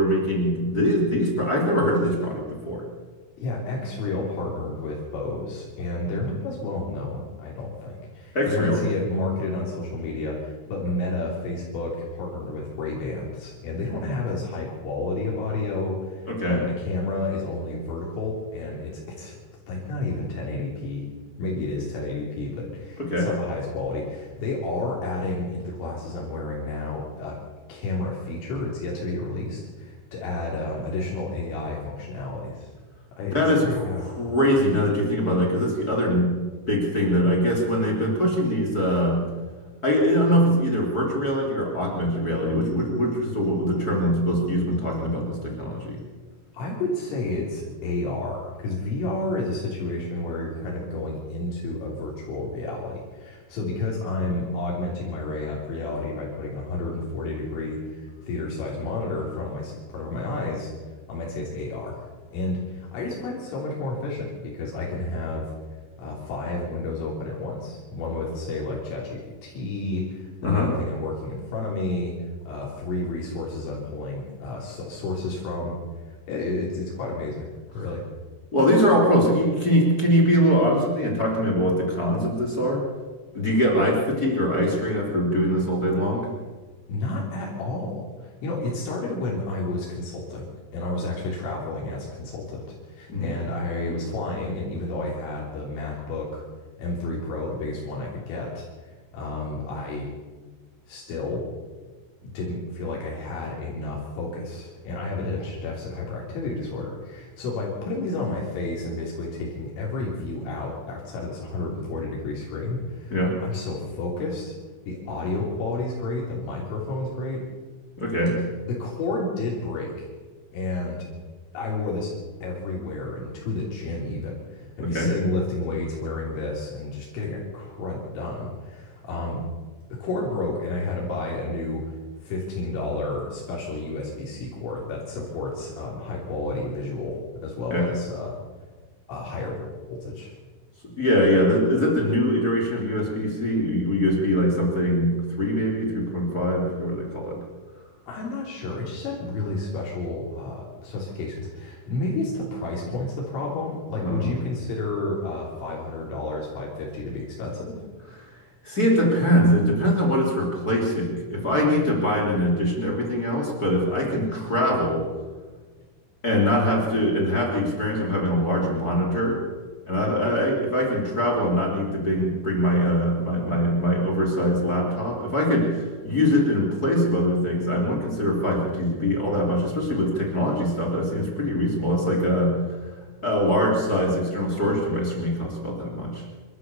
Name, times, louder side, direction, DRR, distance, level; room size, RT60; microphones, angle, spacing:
voice 1, 0.0-2.8 8.3-8.8 16.3-16.6 23.0-23.3 33.2-36.3 36.7-39.2 39.8-46.0 70.4-70.7 78.5-82.8 83.3-86.3 93.1-93.3 113.1-113.4 118.0-118.4 124.8-125.1 137.7-137.9 141.0-147.4 154.0-154.3 158.6-165.1 166.2-169.4 169.9-182.5 183.2-186.2, equal, 25° left, 0 dB, 2.9 m, -23 dB
voice 2, 3.4-19.3 19.7-21.1 21.4-27.4 27.7-32.7 33.2-34.1 46.5-60.7 61.1-65.5 66.0-72.1 72.5-75.8 76.3-77.5 77.7-78.0 86.9-90.5 90.7-96.4 96.8-100.1 100.9-101.4 102.2-114.6 114.9-117.4 118.7-120.1 120.5-121.1 121.5-122.1 122.4-129.5 130.0-131.8 132.2-138.4 139.1-139.6 139.9-140.3 148.1-157.8, left 2 dB, 85° left, -4 dB, 5.9 m, -31 dB
27.0 x 13.5 x 7.1 m, 1.4 s
omnidirectional pair, 5.7 m